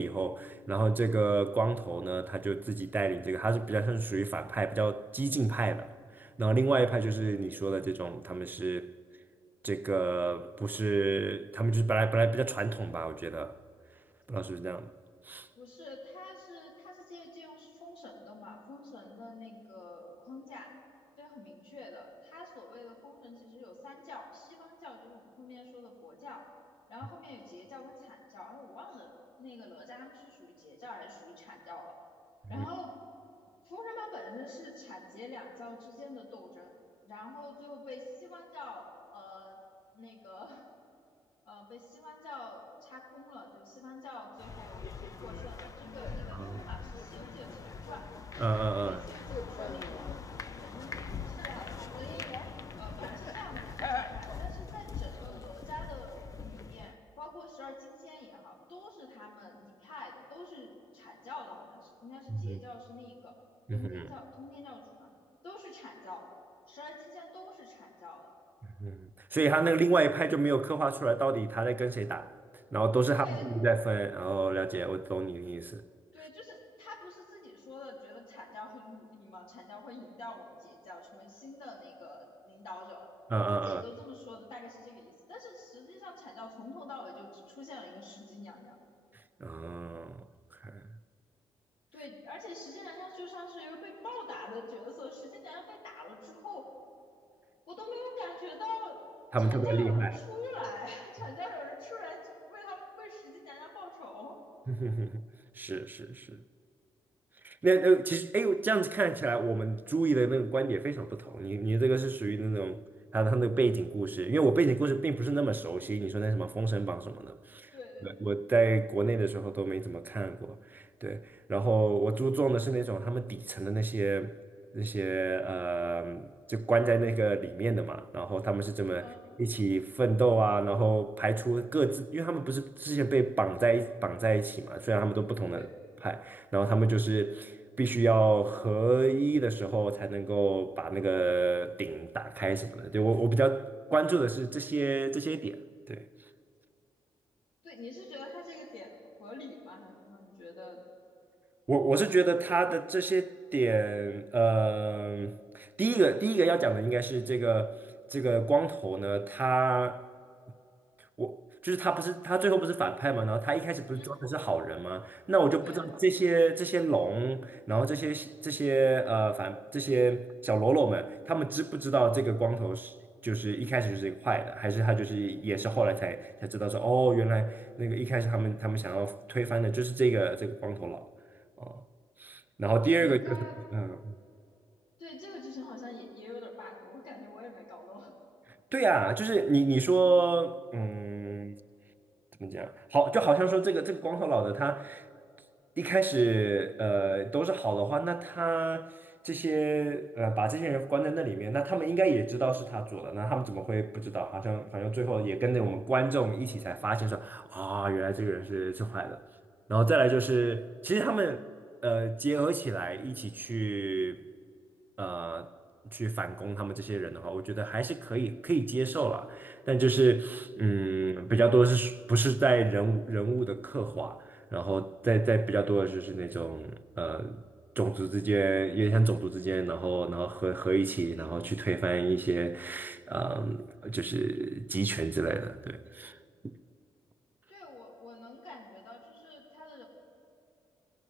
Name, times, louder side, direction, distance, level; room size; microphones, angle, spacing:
voice 1, 0.0-5.9 6.4-8.9 9.6-13.6 14.3-14.9 15.3-15.5 46.5-46.6 48.4-49.0 62.3-62.6 63.7-64.1 68.8-72.3 72.7-75.8 83.3-83.8 89.4-90.2 90.6-90.8 99.3-100.1 104.7-105.2 105.6-106.4 107.4-112.8 113.1-117.7 118.2-124.3 124.7-129.1 129.4-135.7 136.0-145.6 145.9-146.1 151.7-157.8 158.1-160.1 161.2-173.0 173.2-181.1 181.6-181.8 182.2-183.4 183.7-184.1 188.7-191.6 192.4-195.0 195.8-198.9 199.2-209.2 209.7-211.4 211.8-214.2 215.0-215.5 215.9-227.4 227.8-236.2 236.4-236.6, right 3 dB, 20° right, 0.4 m, -29 dB
voice 2, 15.6-20.8 21.2-26.5 26.9-29.1 29.4-32.0 32.5-33.0 33.6-39.6 39.9-40.6 41.4-44.9 45.2-48.1 48.7-50.1 50.6-52.3 52.8-63.3 63.7-65.1 65.4-66.4 66.7-68.4 73.1-73.5 76.1-83.1 83.5-88.8 91.9-96.7 97.7-99.0 99.4-104.4 117.7-118.2 129.0-129.2 135.5-135.7 147.6-150.8 163.9-164.1 165.6-165.9 183.0-183.6 185.0-188.1 237.5-239.9, left 2 dB, 70° left, 3.0 m, -46 dB
sound 1, 44.4-56.9, left 5 dB, 40° left, 0.5 m, -41 dB
17.5 x 17.0 x 3.2 m
cardioid pair, 110°, 9 cm